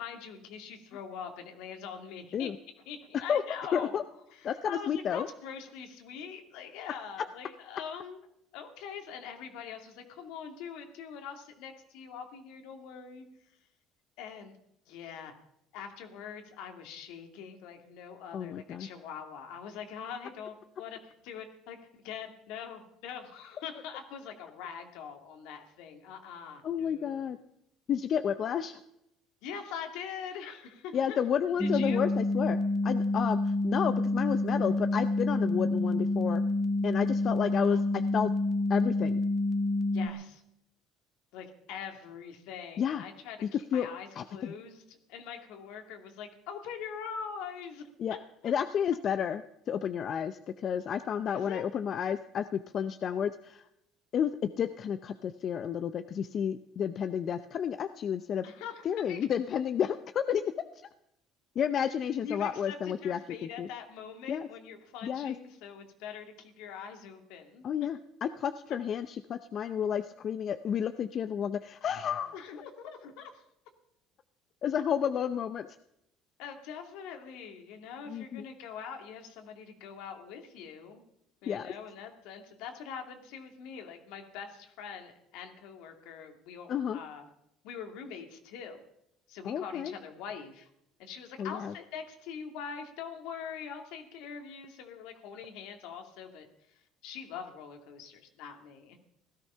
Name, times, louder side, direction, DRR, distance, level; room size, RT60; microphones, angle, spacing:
voice 1, 0.0-2.5 2.9-4.0 4.3-8.2 8.5-13.3 14.2-14.5 14.9-15.3 15.7-27.2 29.4-31.2 31.6-32.1 37.4-37.8 39.9-40.4 41.3-48.2 48.4-48.5 51.3-51.6 58.4-59.3 62.2-67.6 72.3-73.4 76.4-81.0 81.4-87.2 87.6-88.8 89.3-90.7 91.0-99.0, left 7 dB, 80° left, 5 dB, 2.3 m, -43 dB
voice 2, 3.7-4.0 4.4-5.3 18.3-18.9 26.6-27.4 27.9-28.8 30.9-32.6 32.8-36.4 36.8-37.8 38.1-38.3 38.7-39.2 42.8-43.0 43.7-43.9 44.2-44.5 48.0-48.2 48.4-53.6 54.1-58.4 58.8-60.4 61.6-63.7 64.3-64.5 65.0-65.3 67.6-72.4 74.6-75.8 78.1-78.5 81.5-81.7 86.7-87.0 89.4-89.9 91.4-91.7, left 8 dB, 50° left, 10 dB, 0.7 m, -31 dB
sound 1, 31.6-40.1, left 2 dB, ahead, 1.2 m, -28 dB
16.5 x 12.5 x 5.6 m, 0.78 s
supercardioid pair, 100°, 0 cm